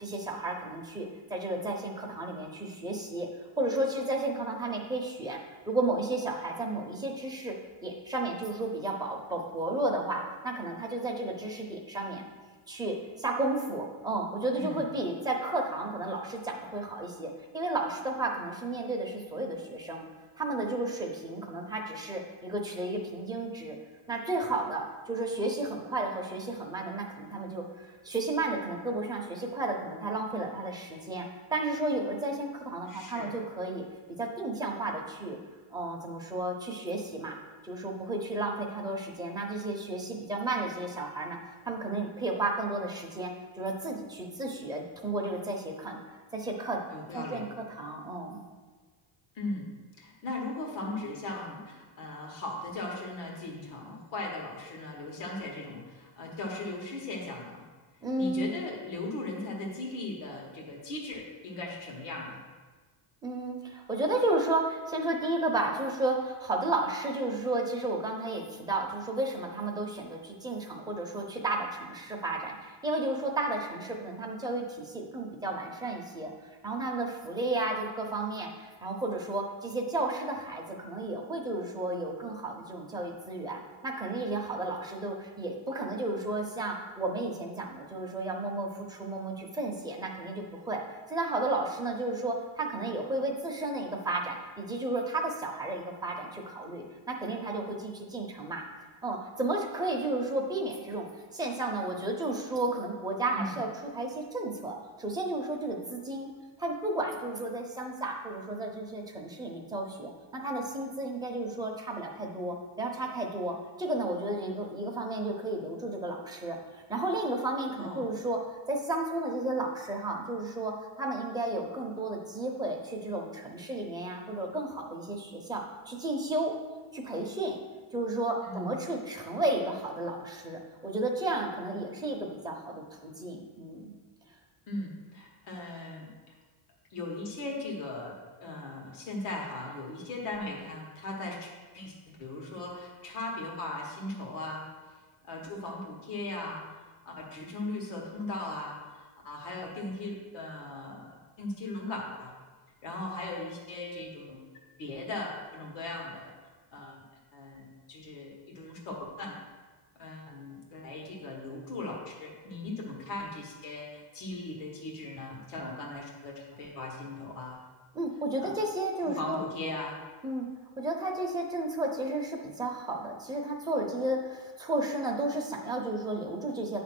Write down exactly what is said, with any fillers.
这些小孩可能去在这个在线课堂里面去学习，或者说其实在线课堂他们也可以选，如果某一些小孩在某一些知识点上面就是说比较薄薄薄弱的话，那可能他就在这个知识点上面去下功夫，嗯，我觉得就会比在课堂可能老师讲的会好一些，因为老师的话可能是面对的是所有的学生，他们的这个水平可能他只是一个取得一个平均值，那最好的就是学习很快的和学习很慢的，那可能他们就学习慢的可能跟不上，学习快的可能他浪费了他的时间，但是说有了在线课堂的话，他们就可以比较定向化的去，嗯，怎么说去学习嘛，就是说不会去浪费太多时间，那这些学习比较慢的这些小孩呢，他们可能可以花更多的时间，就是说自己去自学，通过这个在线课在线课在线课堂，嗯嗯，那如何防止像呃好的教师呢进城，坏的老师呢留乡下这种呃教师流失现象呢？嗯、你觉得留住人才的激励的这个机制应该是什么样的？嗯，我觉得就是说，先说第一个吧，就是说好的老师，就是说，其实我刚才也提到，就是说为什么他们都选择去进城，或者说去大的城市发展，因为就是说大的城市可能他们教育体系更比较完善一些，然后他们的福利呀、啊，就是各方面，然后或者说这些教师的孩子可能也会就是说有更好的这种教育资源，那肯定这些好的老师都也不可能就是说像我们以前讲的，就是说要默默付出、默默去奉献，那肯定就不会。现在好的老师呢，就是说他可能也会为自身的一个发展，以及就是说他的小孩的一个发展去考虑，那肯定他就会继续进城嘛。嗯，怎么可以就是说避免这种现象呢？我觉得就是说，可能国家还是要出台一些政策。首先就是说这个资金，他不管就是说在乡下或者说在这些城市里面教学，那他的薪资应该就是说差不了太多，不要差太多。这个呢，我觉得一个一个方面就可以留住这个老师。然后另一个方面可能就是说，在乡村的这些老师哈，就是说他们应该有更多的机会去这种城市里面呀，或者更好的一些学校去进修、去培训。就是说怎么去成为一个好的老师，我觉得这样可能也是一个比较好的途径。嗯嗯呃，有一些这个呃，现在哈有一些单位它它在比如说差别化薪酬啊，呃住房补贴呀，啊职称绿色通道啊，啊还有定期呃定期轮岗啊，然后还有一些这种别的各种各样的。就是一种手段，嗯，来这个留住老师，你怎么看这些激励的机制呢？像我刚才说的差别化薪酬啊，嗯，我觉得这些就是说，补贴啊，嗯，我觉得他这些政策其实是比较好的。其实他做了这些措施呢，都是想要就是说留住这些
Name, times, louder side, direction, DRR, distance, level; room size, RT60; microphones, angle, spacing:
voice 1, 0.0-3.3 3.6-7.5 7.8-12.2 12.7-20.0 20.4-23.8 24.1-33.8 34.2-35.4 35.7-37.4 37.6-41.4 41.6-46.0 46.3-46.8 47.1-48.4 58.0-58.6 63.2-76.3 76.6-90.8 91.1-98.6 99.0-101.1 101.3-103.7 103.9-106.3 106.6-118.4 118.7-126.5 126.9-127.6 127.9-133.9 167.9-169.4 170.2-170.5 170.8-176.8, right 2 dB, 10° right, 0 dB, 0.7 m, -33 dB
voice 2, 14.6-14.9 32.9-33.4 46.9-47.4 49.3-49.7 50.0-57.6 58.2-62.4 103.3-103.5 114.4-114.6 117.8-118.1 128.4-128.7 134.7-136.4 136.9-145.0 145.2-152.3 152.8-154.5 154.8-156.3 156.7-157.0 157.3-159.4 159.9-167.6 168.4-168.5 169.0-170.0, left 2 dB, 90° left, -1 dB, 1.8 m, -38 dB
9.5 x 3.4 x 6.0 m, 1.4 s
cardioid pair, 165°, 50 cm